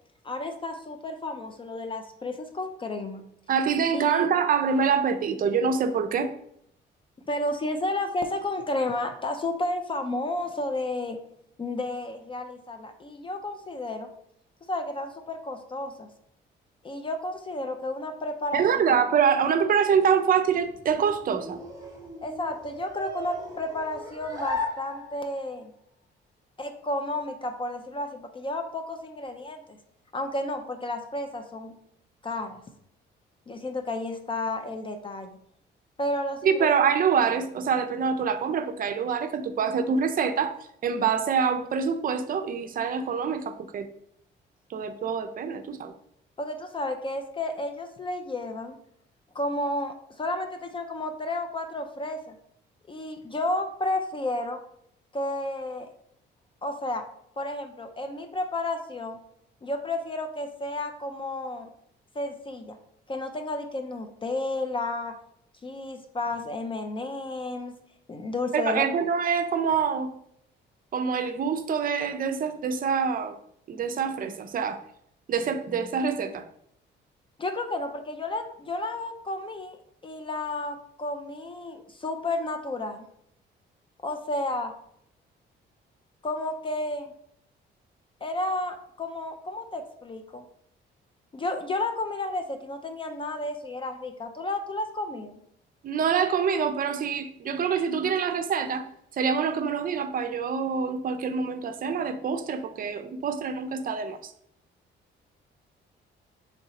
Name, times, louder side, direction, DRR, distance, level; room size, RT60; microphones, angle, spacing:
voice 1, 0.2-3.2 3.9-4.3 7.3-11.2 11.6-14.1 14.7-16.1 16.8-18.6 22.2-25.7 26.6-29.8 30.1-31.7 32.2-32.6 33.5-35.3 36.0-36.8 46.4-48.8 49.3-52.4 52.9-54.6 55.1-55.9 56.6-57.0 57.4-59.2 59.6-61.7 62.2-62.8 63.1-65.1 65.6-67.8 68.1-68.8 77.4-79.8 80.0-83.1 84.0-84.7 86.2-87.1 88.2-90.4 91.3-95.4, left 2 dB, 25° left, 6 dB, 0.4 m, -32 dB
voice 2, 3.5-6.3 18.5-21.6 36.4-40.6 40.8-43.9 44.7-45.9 68.5-70.1 70.9-73.4 73.7-74.8 75.3-76.4 95.8-98.9 99.1-104.3, right 6 dB, 45° right, 9 dB, 0.5 m, -25 dB
sound 1, 20.5-25.5, left 1 dB, 20° right, 0.9 m, -37 dB
3.2 x 2.6 x 4.0 m, 0.71 s
cardioid pair, 90°, 20 cm